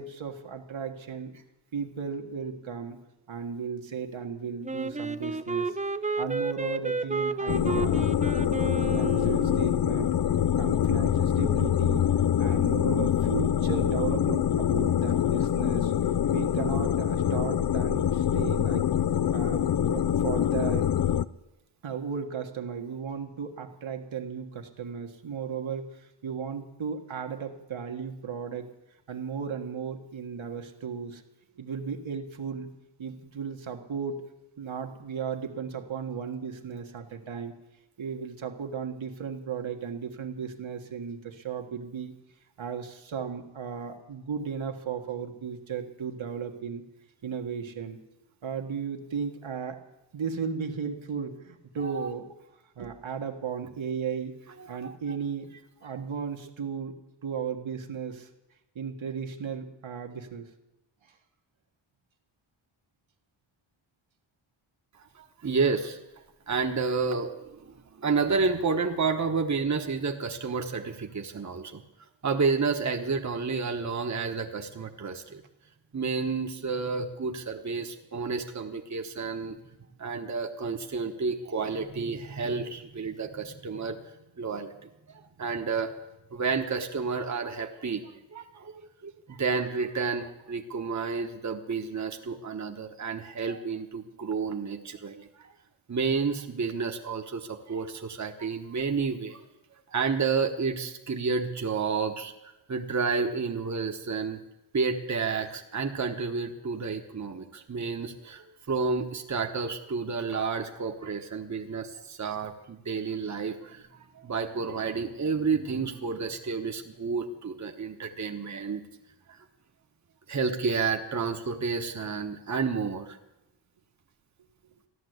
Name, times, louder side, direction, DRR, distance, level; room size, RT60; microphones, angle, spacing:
voice 1, 0.0-1.3 1.7-3.0 3.3-5.8 6.2-8.0 8.6-10.1 10.6-12.0 12.4-15.9 16.3-18.9 19.3-20.9 21.8-28.7 29.1-31.2 31.6-32.7 33.0-34.2 34.6-37.6 38.0-42.1 42.6-46.8 47.2-48.0 48.4-49.8 50.1-52.3 52.8-54.4 54.7-55.5 55.8-56.9 57.2-58.3 58.7-60.5, right 6 dB, 70° right, 4 dB, 1.6 m, -35 dB
Wind instrument woodwind instrument, 4.6-9.7, right 3 dB, 15° right, 0.5 m, -31 dB
sound 1, 7.5-21.3, left 9 dB, 50° left, 0.5 m, -25 dB
voice 2, 54.6-54.9 55.8-56.0 65.1-66.0 66.5-71.8 72.2-75.4 75.9-79.6 80.0-84.0 84.4-85.9 86.3-95.5 95.9-99.4 99.7-102.3 102.7-104.4 104.7-118.8 119.3-119.4 120.3-123.2, right 5 dB, 35° right, 4 dB, 1.2 m, -30 dB
14.0 x 11.0 x 8.0 m, 0.97 s
wide cardioid pair, 85°, 48 cm